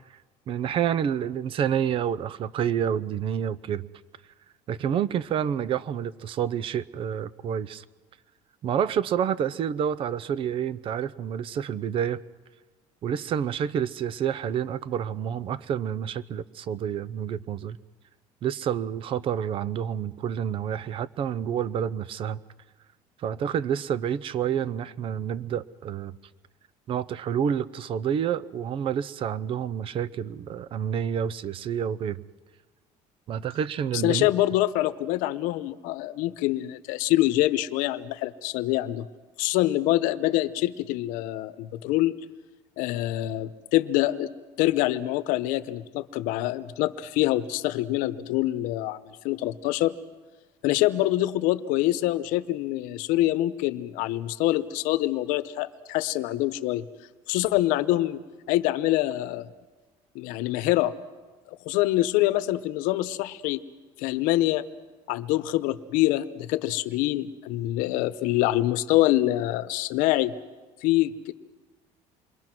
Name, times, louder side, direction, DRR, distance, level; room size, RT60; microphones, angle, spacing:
voice 1, 0.5-3.9 4.7-7.8 8.6-12.2 13.0-17.8 18.4-22.4 23.2-26.2 26.9-32.2 33.3-34.3, right 8 dB, 40° right, 17 dB, 0.7 m, -28 dB
voice 2, 34.0-39.1 39.4-42.1 42.8-44.3 44.6-49.9 50.6-56.8 57.3-58.2 58.5-59.5 60.1-60.9 61.6-63.6 64.0-64.6 65.1-70.3 70.8-71.3, left 16 dB, 80° left, 13 dB, 1.0 m, -25 dB
28.0 x 23.0 x 6.1 m, 1.3 s
cardioid pair, 155°, 14 cm